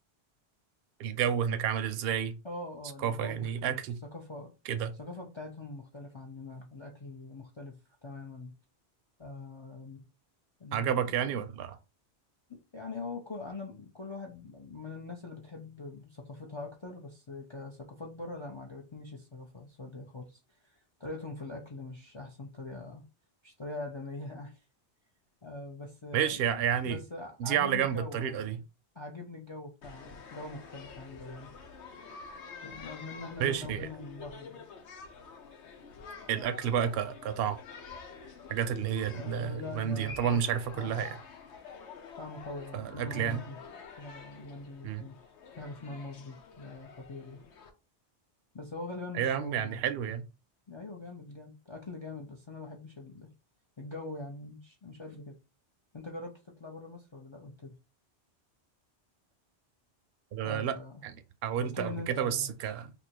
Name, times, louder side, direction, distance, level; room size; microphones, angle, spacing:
voice 1, 1.0-2.4 3.0-4.0 4.7-4.9 10.7-11.8 26.1-27.0 27.4-28.6 33.4-33.9 36.3-37.6 38.5-41.2 42.7-43.4 44.8-45.0 49.1-50.3 60.3-60.8 61.0-61.2 61.4-62.9, right 9 dB, 65° right, 0.7 m, -30 dB
voice 2, 2.4-3.8 4.1-4.5 5.0-8.5 9.2-10.0 10.6-11.0 11.4-11.5 12.5-23.1 23.4-24.6 25.4-26.4 26.9-28.6 28.9-31.5 32.6-34.6 39.1-40.4 40.8-41.0 42.1-43.6 44.0-45.2 45.6-47.4 48.5-49.8 50.7-53.3 53.8-55.3 55.9-57.8 60.4-61.0 61.6-62.5, left 2 dB, 35° left, 0.5 m, -43 dB
sound 1, 29.8-47.7, left 5 dB, 80° left, 1.0 m, -48 dB
2.8 x 2.6 x 4.3 m
omnidirectional pair, 1.1 m